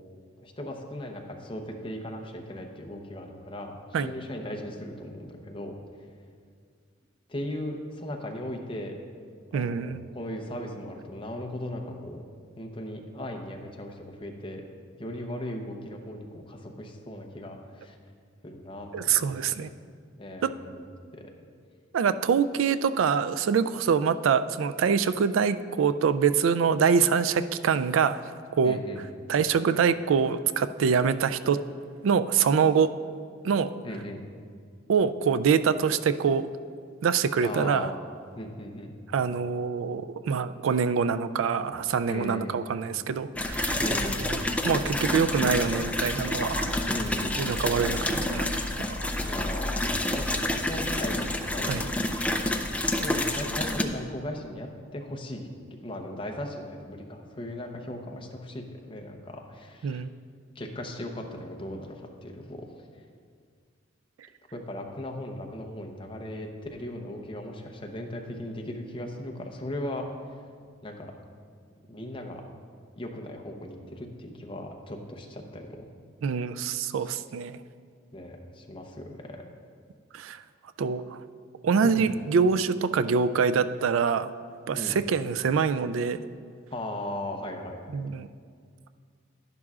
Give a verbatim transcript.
人が少ない中で育てていかなくちゃいけないっていう動きがあるから、はい。そういう社員大事にすると思うんだけど、っていう最中において、あうの、ん。こういうサービスもあると、なおのことなんかこう、本当に安易にやめちゃう人が増えて、より悪い動きの方にこう加速しそうな気がするなと思ってそうですね。ちょね、思ってて。なんか統計とか、それこそまたその退職代行と別の第三者機関が、うんうこう、ん。退職代行を使って辞めた人のその後のうんうん。をこうデータとしてこう出してくれたら、ああ、うんうんうん。あのーまあごねんごなのかさんねんごなのかわかんないですけど、うんうん。まあ結局良くないよねみたいなのがうんうん。いいのか悪いのかみたいな。ああ、それは間違いないですはい。ね。そういう大会社代行会社にやってほしい。まあ、でも第三者じゃないと無理か。そういうなんか評価はしてほしいけどね。なんか、うん。結果してよかったのかどうなのかっていうのを、やっぱ楽な方の楽の方に流れてるような動きがもしかしたら全体的にできる気がするから、それは、なんか、みんなが良くない方向に行ってるっていう気はちょっとしちゃったりもうん、そうっすね。ね、しますよね。あと、同じ業種とか業界だったら、やっぱうん。世間狭いので、ああ、はいはい。うん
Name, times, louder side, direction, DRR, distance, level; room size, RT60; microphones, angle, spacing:
voice 1, 0.4-5.7 7.3-9.0 9.5-12.2 12.6-14.6 15.0-18.0 18.4-19.6 20.2-20.8 21.1-21.3 28.6-29.0 33.8-34.2 37.4-37.9 38.4-38.9 42.1-42.6 43.8-44.3 46.9-47.4 49.3-51.9 52.9-55.5 55.8-60.0 60.5-62.6 64.5-70.1 70.8-71.1 71.9-72.4 73.0-75.8 77.0-77.2 78.1-79.5 81.8-82.0 84.7-85.0 86.7-88.0, left 1 dB, 25° left, 2 dB, 0.8 m, -38 dB
voice 2, 9.5-10.0 18.9-19.7 20.4-20.5 21.9-28.2 28.5-28.8 29.3-31.6 32.0-32.9 33.4-33.7 34.9-36.5 37.0-37.9 39.1-43.9 44.2-46.7 47.4-48.5 49.0-49.1 51.7-51.9 59.8-60.1 76.2-77.6 80.1-80.4 80.8-81.2 81.6-84.3 84.7-86.2 87.9-88.3, right 6 dB, 85° right, 13 dB, 0.3 m, -25 dB
sound 1, 43.4-53.8, left 1 dB, 5° left, 0.4 m, -28 dB
11.0 x 10.5 x 2.4 m, 2.1 s
head